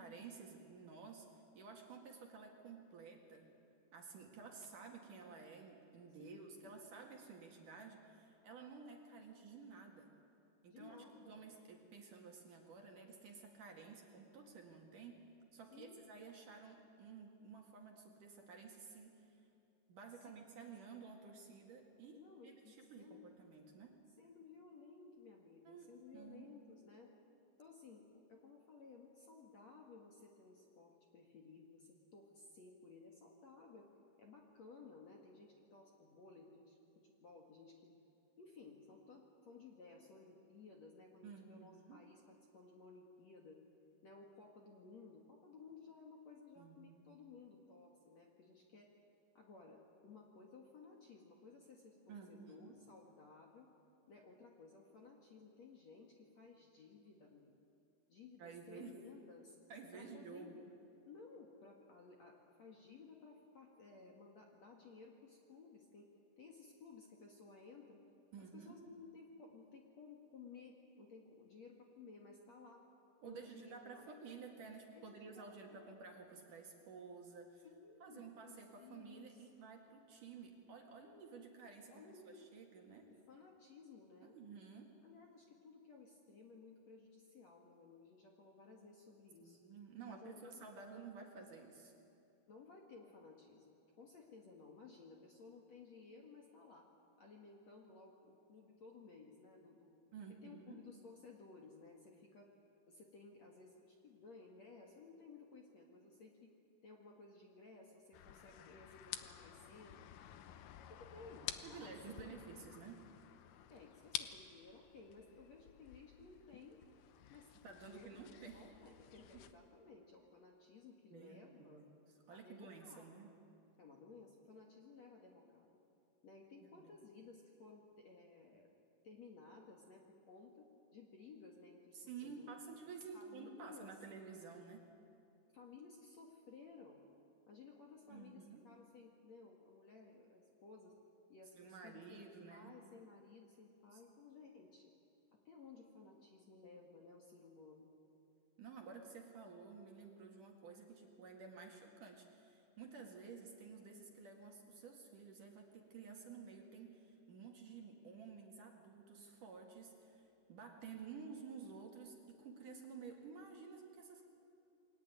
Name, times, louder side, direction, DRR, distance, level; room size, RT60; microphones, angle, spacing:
voice 1, 0.0-3.5 3.9-10.1 10.6-15.3 15.5-19.4 19.9-24.0 25.6-26.5 41.2-42.0 46.6-47.0 52.1-52.8 58.4-59.0 59.7-60.7 68.3-68.8 73.2-77.7 78.0-82.0 82.4-83.1 84.2-84.9 89.4-91.9 100.1-100.8 111.6-113.0 117.6-118.6 119.3-119.4 121.1-121.9 122.3-123.3 126.6-126.9 131.9-134.8 138.1-138.6 141.6-142.7 143.9-144.0 148.6-164.2, right 5 dB, 55° right, 2 dB, 3.1 m, -53 dB
voice 2, 6.2-6.8 10.7-11.4 15.7-16.0 20.2-20.4 22.1-23.2 24.2-27.1 27.6-33.9 34.2-36.8 37.0-37.9 38.4-43.6 44.0-48.9 49.3-53.7 54.1-57.6 58.1-59.6 59.9-60.6 61.0-66.1 66.4-68.0 68.4-72.8 73.2-74.1 74.9-76.1 77.6-79.4 81.9-82.5 83.1-84.4 85.0-89.6 90.1-90.7 92.5-96.9 97.2-100.0 100.4-102.5 102.9-106.5 106.8-110.0 110.9-112.4 113.7-116.8 117.3-118.2 118.5-121.8 122.3-123.3 123.8-125.7 126.2-128.7 129.0-132.5 133.1-133.9 135.5-137.0 137.5-140.9 141.3-144.9 145.3-147.9, left 4 dB, 50° left, 0 dB, 2.4 m, -58 dB
sound 1, 108.1-119.5, left 11 dB, 85° left, 1.9 m, -51 dB
28.5 x 22.0 x 9.3 m, 2.7 s
omnidirectional pair, 5.2 m